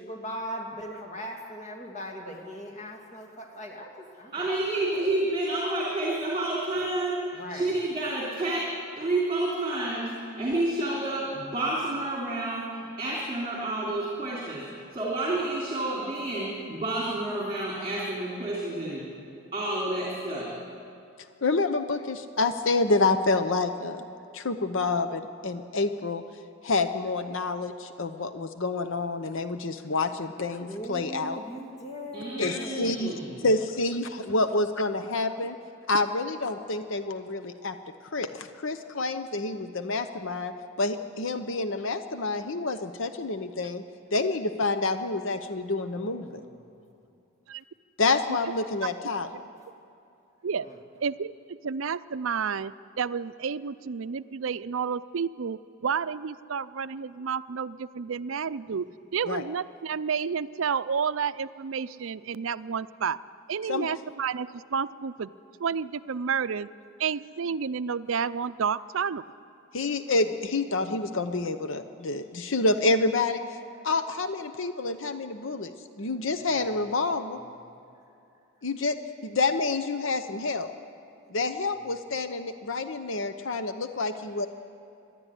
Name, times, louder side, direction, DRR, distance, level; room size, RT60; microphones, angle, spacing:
voice 1, 0.0-4.5 7.3-7.8 30.6-33.1 46.0-46.8 50.6-50.8 72.0-72.1 76.4-76.8 77.2-77.8, equal, 35° left, 1 dB, 2.5 m, -40 dB
voice 2, 4.3-19.0 19.5-20.6 32.1-33.5, right 2 dB, 25° right, -4 dB, 3.1 m, -30 dB
voice 3, 21.4-24.0 24.3-26.2 26.6-31.4 32.4-33.1 33.4-35.5 35.9-37.7 38.1-43.8 44.1-46.4 48.0-49.3 59.3-59.4 63.7-63.9 69.7-73.4 73.8-75.7 76.0-77.4 78.6-79.0 79.2-80.7 81.3-84.5, left 3 dB, 65° left, 9 dB, 0.8 m, -28 dB
voice 4, 51.0-63.2 63.5-65.3 65.6-66.7 67.0-69.3, right 6 dB, 65° right, 16 dB, 0.5 m, -30 dB
25.0 x 11.5 x 9.8 m, 2.6 s
head